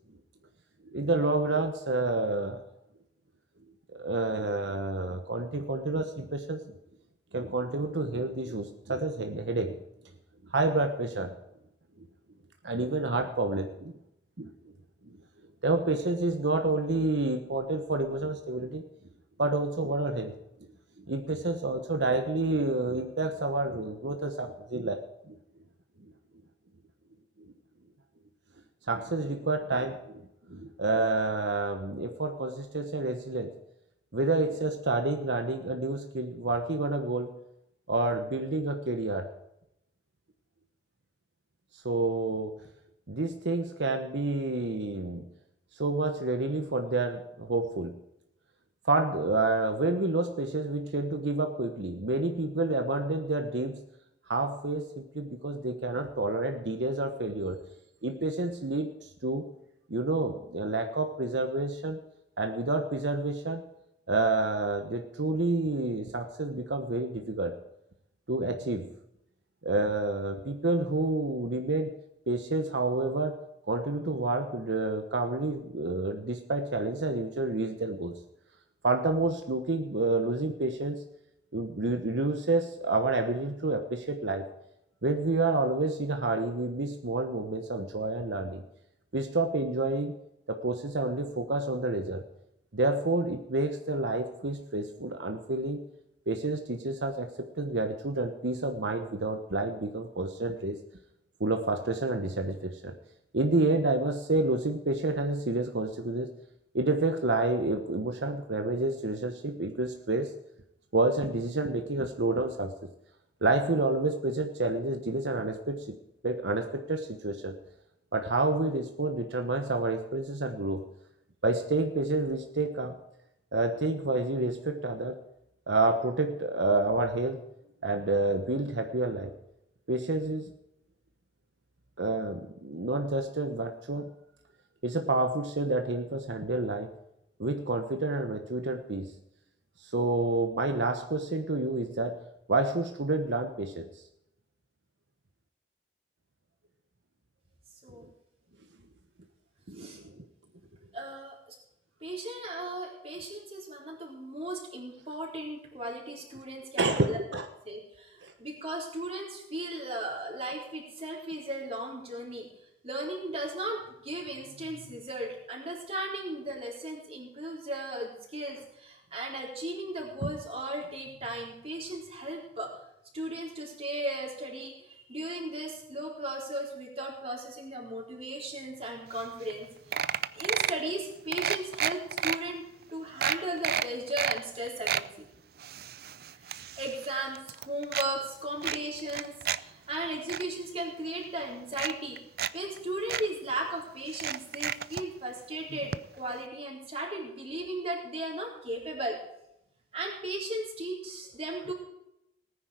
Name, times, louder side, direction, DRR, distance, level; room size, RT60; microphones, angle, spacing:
voice 1, 0.9-2.6 4.0-6.6 7.3-9.8 10.5-11.3 12.6-13.9 14.4-14.5 15.6-18.8 19.4-20.3 21.1-25.0 25.3-25.4 28.9-30.2 30.5-33.5 34.1-37.3 37.9-39.3 41.8-42.6 43.1-45.2 45.8-48.0 48.8-53.8 54.3-57.6 58.0-59.5 59.9-62.0 62.4-63.6 64.1-67.5 68.3-68.9 69.6-71.9 72.3-73.4 73.7-78.1 78.8-81.0 81.5-84.5 85.0-88.6 89.1-90.1 90.5-92.2 92.7-95.8 96.3-100.8 101.4-102.9 103.3-106.3 106.7-110.3 110.9-112.7 113.4-116.0 116.2-117.6 118.1-120.8 121.4-123.0 123.5-125.2 125.7-127.4 127.8-129.3 129.9-130.5 132.0-134.1 134.8-136.9 137.4-139.1 139.8-142.2 142.5-143.9 149.7-150.3 156.8-157.5 158.2-158.3 170.2-170.3 195.7-195.8, right 2 dB, 85° right, 6 dB, 1.2 m, -29 dB
voice 2, 150.9-151.4 152.0-157.2 157.7-162.5 162.8-172.8 173.1-179.7 180.3-182.6 182.9-185.1 186.4-192.2 192.5-199.2 199.9-201.7, right 1 dB, 35° right, -1 dB, 4.1 m, -36 dB
sound 1, 179.2-179.3 179.5-179.7 179.9-180.8 181.3-182.4 182.8-182.9 183.2-184.4 184.7-185.1 185.6-187.1 187.4-188.1 188.6-189.6 189.9-190.4 191.2-191.3 191.7-192.5 192.8-192.9 193.1-193.3 194.1-195.0 195.9-196.0 196.3-196.4, right 8 dB, 60° right, 0.5 m, -31 dB
18.5 x 10.0 x 5.0 m, 0.82 s
head